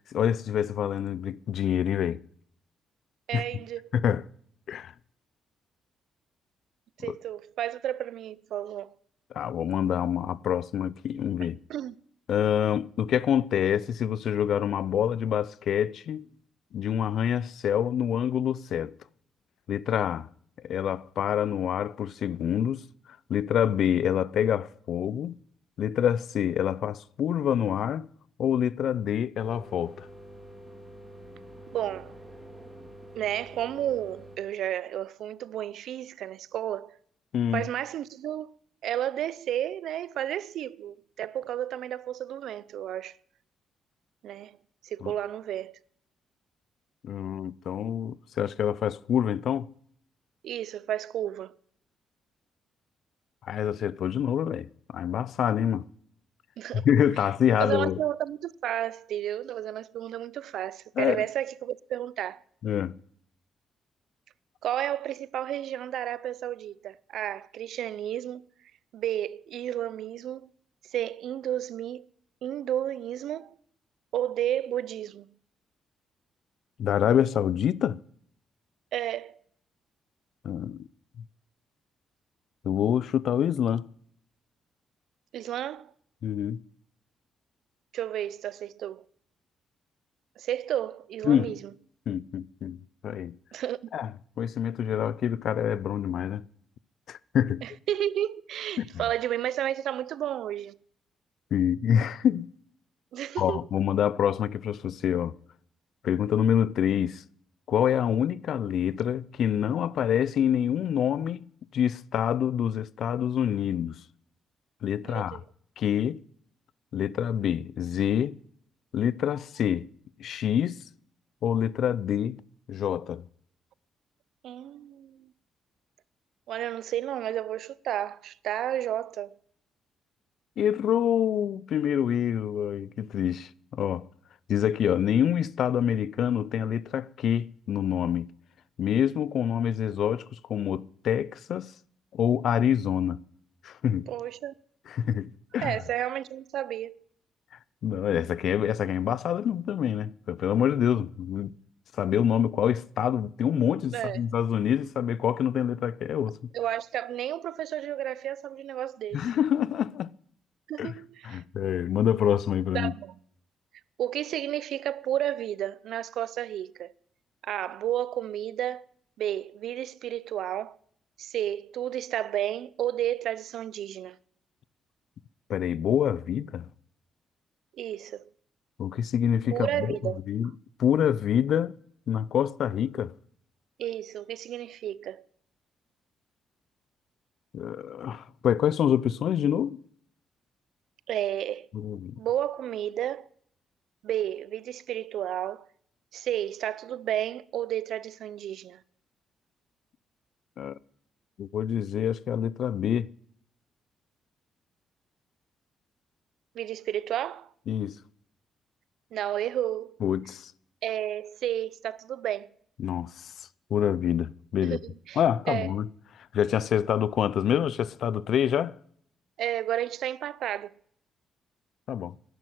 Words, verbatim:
Olha se tivesse valendo bri- dinheiro, hein, velho? É, Índia. Acertou. Faz outra pra mim, por favor. Tá, vou mandar uma, a próxima aqui, vamos ver. Ahn, o que acontece se você jogar uma bola de basquete de um arranha-céu no ângulo certo? Letra A, ela para no ar por segundos. Letra B, ela pega fogo. Letra C, ela faz curva no ar. Ou letra D, ela volta. Bom, né, como eu já eu fui muito boa em física na escola, faz Hum, mais sentido ela descer, né, e fazer ciclo. Até por causa também da força do vento, eu acho, né? Circular no vento. hum, então, você acha que ela faz curva, então? Isso, faz curva. Ah, ela acertou de novo, velho. Tá embaçado, hein, mano? Tá Mas é uma acirrado. pergunta muito fácil, entendeu? Tô fazendo uma pergunta muito fácil. Quero ver É. essa aqui que eu vou te perguntar. É. Qual é a principal região da Arábia Saudita? A. Cristianismo. B. Islamismo. C. Hindusmi- Hinduísmo. Ou D. Budismo? Da Arábia Saudita? É, Hum, Eu vou chutar o Islã. Islã? Uhum. Deixa eu ver se tu acertou. Acertou. Hum, Islamismo. hum, hum, hum. Isso aí. É, conhecimento geral aqui do cara é bom demais, né? Tu fala de mim, mas também tu tá muito bom hoje. Sim. Ó, vou mandar a próxima aqui para você, ó. Pergunta número três. Qual é a única letra que não aparece em nenhum nome de estado dos Estados Unidos? Letra Meu A, Deus. Q. Letra B, Z. Letra C, X. Ou letra D, J? Hum. Olha, eu não sei não, mas eu vou chutar. Chutar J. Errou! Primeiro erro, ai, que triste. Ó, diz aqui, ó, nenhum estado americano tem a letra Q no nome, mesmo com nomes exóticos como Texas ou Arizona. Poxa. É, essa eu realmente não sabia. Não, essa aqui é, essa aqui é embaçada mesmo também, né? Pelo amor de Deus, saber o nome, qual estado, tem um monte de estado nos É, Estados Unidos e saber qual que não tem letra Q é osso. eu acho que nem o professor de geografia sabe de um negócio desse. É, manda a próxima aí pra Tá. mim. O que significa pura vida nas Costa Rica? A. Boa comida. B. Vida espiritual. C. Tudo está bem. Ou D. Tradição indígena. Peraí, boa vida? Isso. O que significa Pura vida. boa vida? Pura vida na Costa Rica? Isso. O que significa? Ah, Ué, quais são as opções de novo? É, Hum, boa comida. B. Vida espiritual. C. Está tudo bem. Ou D. Tradição indígena. Eu vou dizer, acho que é a letra B. Vida espiritual? Isso. Não, errou. Putz, É C. Está tudo bem. nossa, pura vida. Beleza. Ah, tá É, bom, né? Já tinha acertado quantas mesmo? Eu tinha acertado três já? é, agora a gente tá empatado. Tá bom.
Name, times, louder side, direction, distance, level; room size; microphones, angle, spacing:
voice 1, 0.1-2.2 3.3-3.5 3.9-4.2 4.7-4.9 7.0-7.1 9.3-11.6 12.3-16.3 16.7-18.9 19.7-20.3 20.6-22.9 23.3-25.4 25.8-28.1 28.4-30.1 37.3-37.7 45.0-45.1 47.0-49.7 53.4-55.8 56.7-58.0 61.0-61.2 62.6-63.0 76.8-78.0 80.4-80.9 82.6-83.9 86.2-86.6 91.2-91.6 92.1-92.8 93.0-93.4 93.9-94.1 94.4-96.4 97.1-97.6 98.8-99.0 101.5-102.5 103.4-105.4 106.0-107.2 107.7-114.0 114.8-115.4 115.8-116.2 116.9-118.4 118.9-119.9 120.2-120.8 121.4-122.4 122.7-123.3 130.6-134.1 134.5-138.3 138.8-141.7 142.1-143.2 143.6-144.1 144.9-145.8 147.8-151.5 152.0-156.5 159.1-160.1 160.8-160.9 161.2-162.9 175.5-176.7 178.8-180.0 180.3-180.5 180.8-181.7 182.1-183.1 187.5-189.8 191.7-192.1 200.6-200.7 201.4-203.1 207.7-208.0 210.0-210.5 212.8-213.3 213.7-214.8 215.2-215.9 216.2-218.8 221.9-222.1, left 9 dB, 70° left, 0.5 m, -26 dB
voice 2, 3.3-3.9 7.0-8.9 11.7-11.9 31.7-32.1 33.1-37.0 37.5-38.5 38.8-43.1 44.2-44.5 44.8-45.8 50.4-51.5 56.6-56.9 57.6-62.4 64.6-68.4 68.9-70.5 70.9-72.0 72.4-73.5 74.1-75.3 78.9-79.4 85.3-85.9 87.9-89.0 90.4-91.6 93.5-93.9 97.6-100.8 103.1-103.6 115.0-115.4 124.4-125.2 126.5-129.3 144.1-144.5 145.6-147.0 153.9-154.2 156.5-159.3 160.7-161.4 162.7-163.1 164.0-166.9 167.4-168.8 169.2-170.8 171.2-174.2 177.8-178.2 179.5-180.2 183.8-185.2 191.1-191.7 192.2-193.3 194.0-195.6 196.1-198.8 206.5-207.5 209.1-210.0 210.8-212.5 214.6-215.2 215.5-215.7 219.4-220.7, right 11 dB, 75° right, 0.5 m, -32 dB
electrical substation hum, 29.4-34.4, right 1 dB, 20° right, 3.7 m, -47 dB
11.0 x 11.0 x 9.2 m
supercardioid pair, 60°, 0 cm